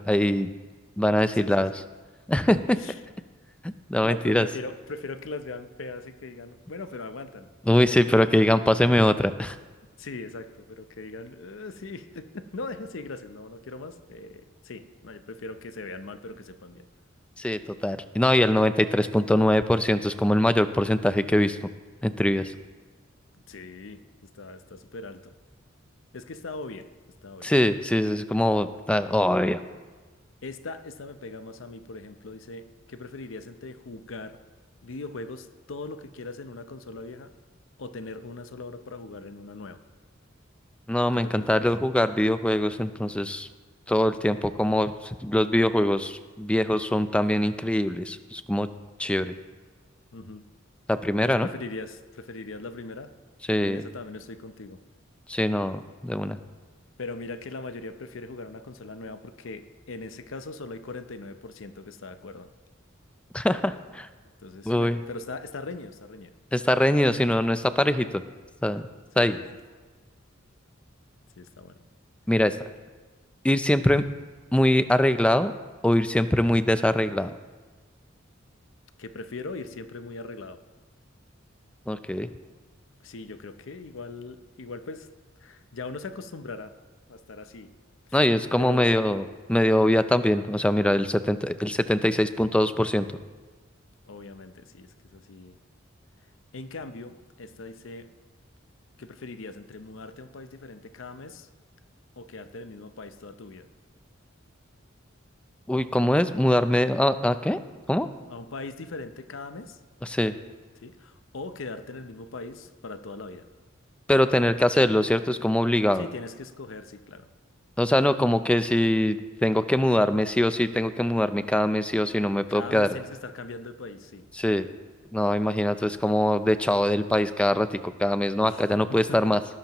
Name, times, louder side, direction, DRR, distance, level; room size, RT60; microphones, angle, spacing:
voice 1, 0.1-0.5 1.0-1.7 2.3-2.8 3.6-4.5 7.7-9.6 17.4-21.6 22.0-22.5 27.4-29.6 40.9-43.5 43.9-48.7 49.0-49.3 50.9-51.5 53.5-53.8 55.3-56.4 63.3-64.1 64.7-65.0 66.5-68.2 68.6-68.9 69.2-69.4 72.3-72.6 73.4-74.0 74.5-75.5 75.8-77.3 81.9-82.3 88.1-89.2 89.5-93.0 105.7-107.6 107.9-108.1 110.0-110.3 114.1-116.0 117.8-122.9 124.4-124.7 125.1-129.4, left 1 dB, 5° left, 11 dB, 0.4 m, -23 dB
voice 2, 1.3-1.8 2.8-2.9 4.0-7.5 10.0-16.9 23.5-25.3 26.1-26.9 27.2-27.5 30.4-34.4 34.8-37.3 37.8-39.8 41.1-41.6 50.1-50.5 51.2-53.1 53.6-54.8 57.0-62.5 64.4-66.3 69.2-69.5 71.4-71.8 79.0-80.6 83.0-85.1 85.4-86.7 87.1-87.7 88.6-88.9 94.0-95.6 96.5-98.1 99.0-101.5 102.2-103.7 108.3-109.8 110.8-113.5 115.9-117.3 122.5-124.3 128.5-129.2, left 3 dB, 75° left, 10 dB, 0.7 m, -40 dB
19.0 x 11.0 x 3.0 m, 1.3 s
head